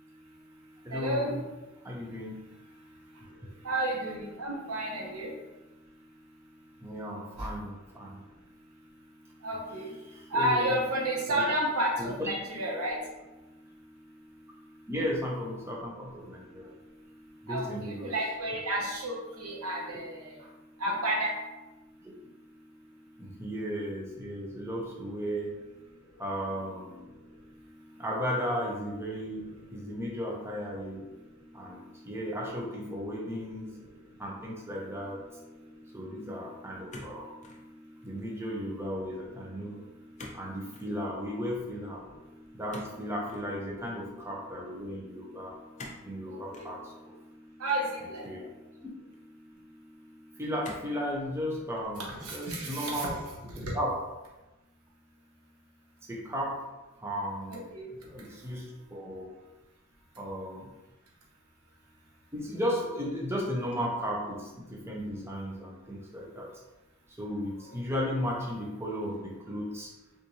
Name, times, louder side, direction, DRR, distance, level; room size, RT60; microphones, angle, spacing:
voice 1, 0.0-1.4 1.7-2.1 2.7-5.4 7.4-7.5 9.4-14.9 16.5-20.5 20.8-21.4 25.9-26.1 27.1-28.0 29.4-29.5 29.8-29.9 31.4-32.1 33.8-34.2 35.5-36.0 36.9-38.2 39.6-40.4 42.0-42.6 45.4-46.7 47.2-48.3 49.4-50.4 52.0-53.1 53.6-53.7 57.5-57.9 58.2-58.6 67.7-67.8, right 1 dB, 90° right, -2 dB, 0.9 m, -35 dB
voice 2, 0.8-1.4 1.8-2.4 6.8-8.2 10.3-10.7 11.3-11.4 12.0-12.3 14.9-16.7 17.4-18.1 22.0-22.1 23.2-25.6 26.2-27.1 28.0-31.0 31.5-33.8 34.2-35.2 35.9-37.4 38.0-39.8 40.3-42.0 42.5-45.5 46.0-46.9 48.2-48.5 48.8-48.9 50.4-53.2 53.6-53.9 56.1-56.6 57.0-57.6 58.0-59.3 60.2-60.7 62.3-66.5 67.2-69.9, equal, 10° right, -3 dB, 0.5 m, -35 dB
sound 1, 36.9-37.7 38.0-38.4 40.2-40.4 40.7-40.9 42.7-43.5 45.8-46.1 46.5-46.7 47.7-48.4 49.1-49.2 50.6-51.0 51.6-52.1 52.4-52.8, left 1 dB, 35° left, 0.5 m, -46 dB
3.5 x 3.0 x 2.7 m, 1.1 s
head